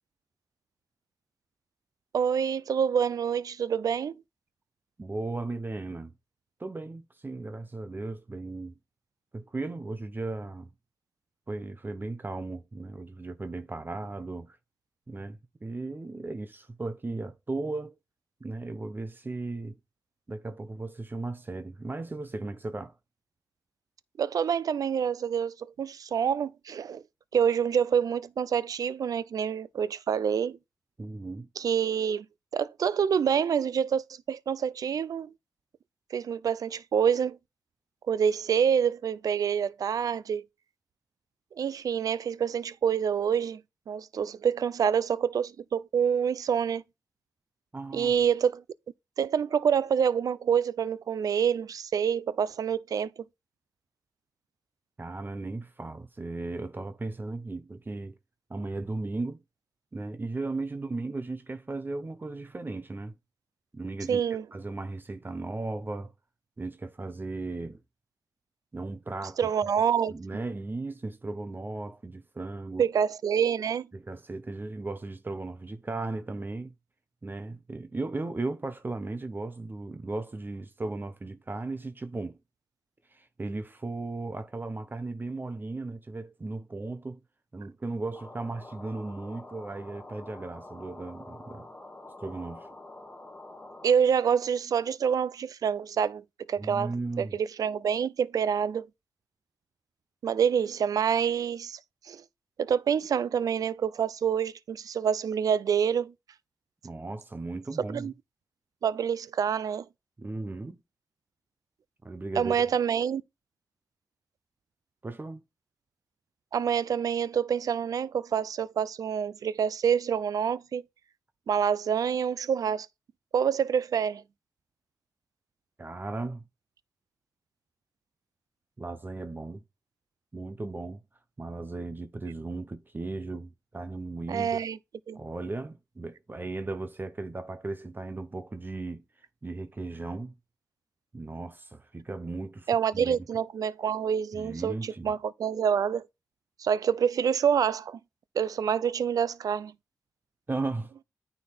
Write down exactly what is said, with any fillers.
Oi, tudo boa noite, tudo bem? Boa, Milena. Tô bem, sim, graças a Deus, bem tranquilo. Hoje o dia foi, foi bem calmo, né? Hoje o dia foi bem parado, né? E é isso, tô aqui à toa, né? Eu vou ver se daqui a pouco eu vou assistir uma série. Mas e você, como é que você tá? Eu tô bem também, graças a Deus. Tô com sono, porque hoje um dia foi muito cansativo, né? Que nem eu te falei, Uhum. que tá, tá tudo bem, mas o dia tá super cansativo. Fiz muito, bastante coisa. Acordei cedo, fui pra igreja à tarde. Enfim, né? Fiz bastante coisa hoje. Nossa, tô super cansada, só que eu tô, eu tô com insônia. Ah, E eu tô tentando procurar fazer alguma coisa pra me comer, não sei, pra passar meu tempo. cara, nem fala. Você- Eu tava pensando aqui, porque amanhã é domingo, né? E geralmente domingo a gente quer fazer alguma coisa diferente, né? Domingo a gente quer Sim, fazer uma receita nova, a gente quer fazer, né, um prato, estrogonofe, né? Isso, um estrogonofe de frango, fricassê, né? de caceta. A gente gosta de estrogonofe de carne também, né? Eu, eu, eu particularmente gosto do, gosto de estrogonofe de carne se, tipo, ele for aquela, uma carne bem molinha, né? Tiver no ponto, eu não- porque eu não gosto de ficar mastigando muito, aí, aí perde a graça do, da, da, da estrogonofe. Eu já gosto de- só de estrogonofe de frango, sabe? Fica aquela, fica Hum, aquele frango bem temperado, uma delícia. Mas eu tô pensando também, né? O que eu faço hoje, não sei se eu faço um brigadeiro, nossa, muito só pra, bom. pra beliscar, né? Uhum. Olha, Amanhã brigadeiro. também, Pode falar. amanhã também eu tô pensando, né? Que eu faço, eu faço um fricassê, estrogonofe, uma lasanha, um churrasco. Qual você prefere? Cara, lasanha é bom, muito bom. Uma lasanha de presunto, queijo, carne moída. É, Olha, bem, ainda você acre- dá para acrescentar ainda um pouco de, de requeijão. Nossa, fica muito é uma delícia, suculento. né? Comer com arrozinho, só tipo Gente, uma coquinha gelada. Só que eu prefiro o churrasco. Eu sou mais do time das carnes. ah,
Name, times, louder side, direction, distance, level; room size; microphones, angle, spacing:
voice 1, 2.1-4.1 24.2-27.0 27.3-30.6 31.6-32.3 32.5-35.3 36.1-37.4 38.1-40.4 41.6-43.6 43.9-46.8 47.9-48.6 49.2-53.1 64.1-64.4 69.4-70.1 72.8-73.9 93.8-98.9 100.2-101.8 102.1-102.2 102.6-106.1 107.9-108.1 108.8-109.9 112.4-113.2 116.5-120.8 121.5-122.9 123.3-124.2 134.3-134.8 135.1-135.2 142.7-146.0 146.6-148.0 148.4-149.7, right 7 dB, 75° right, 0.5 m, -27 dB
voice 2, 5.0-6.1 6.6-8.8 9.3-10.7 11.5-14.6 15.1-18.0 18.4-19.8 20.3-22.9 31.0-31.5 47.7-48.1 55.0-58.2 58.5-59.4 59.9-63.1 63.7-64.2 64.5-66.1 66.6-67.8 68.7-69.5 70.1-72.9 73.9-76.7 77.2-82.4 83.1-87.2 87.5-91.7 92.2-92.7 96.6-97.4 106.8-108.1 110.2-110.8 112.0-112.6 115.0-115.4 125.8-126.4 128.8-129.6 130.3-131.0 131.4-134.6 135.1-139.0 139.4-140.3 141.1-143.2 144.3-145.1 150.5-150.9, right 2 dB, 35° right, 1.0 m, -36 dB
sound 1, 88.1-93.9, left 2 dB, 20° left, 2.3 m, -47 dB
9.4 x 4.0 x 4.3 m
cardioid pair, 55°, 6 cm